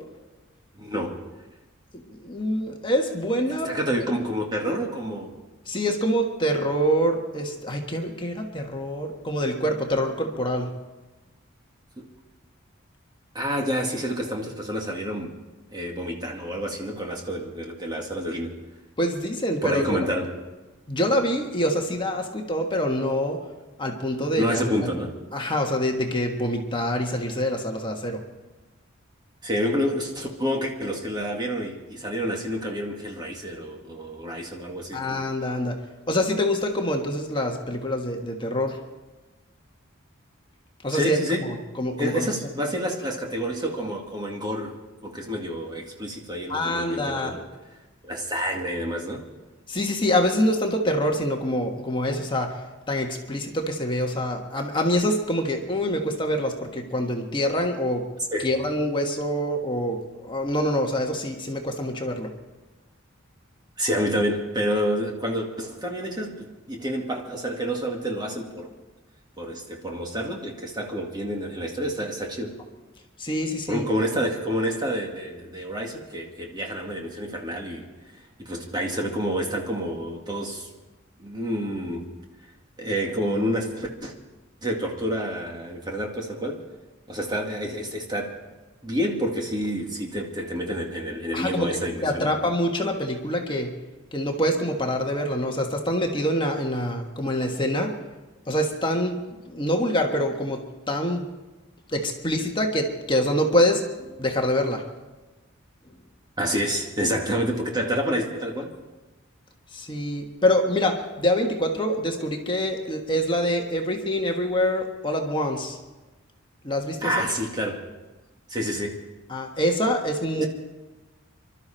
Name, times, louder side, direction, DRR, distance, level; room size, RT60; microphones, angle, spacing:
voice 1, 0.7-1.2 3.6-5.4 12.0-12.1 13.3-15.3 15.7-18.5 19.6-20.3 24.4-25.2 29.4-35.0 40.9-41.5 42.0-47.4 48.0-49.3 58.3-58.5 63.8-68.7 69.4-72.6 73.7-77.9 78.4-80.7 81.2-82.1 82.8-84.1 84.6-86.7 87.1-88.4 88.8-92.3 106.4-108.7 117.0-117.8 118.5-119.0 120.4-120.5, equal, 20° right, 1 dB, 2.2 m, -28 dB
voice 2, 1.9-4.0 5.7-10.7 19.0-20.1 20.9-23.4 23.8-24.9 25.3-28.2 34.9-35.8 36.1-38.8 40.8-42.3 46.5-47.4 49.7-52.6 52.9-58.1 58.4-62.3 73.2-73.9 91.3-93.7 94.1-98.0 98.5-99.2 99.4-101.3 101.9-104.8 109.7-115.8 116.6-117.3 119.3-120.5, equal, 25° left, 2 dB, 1.4 m, -25 dB
26.0 x 12.5 x 4.4 m, 1.2 s
head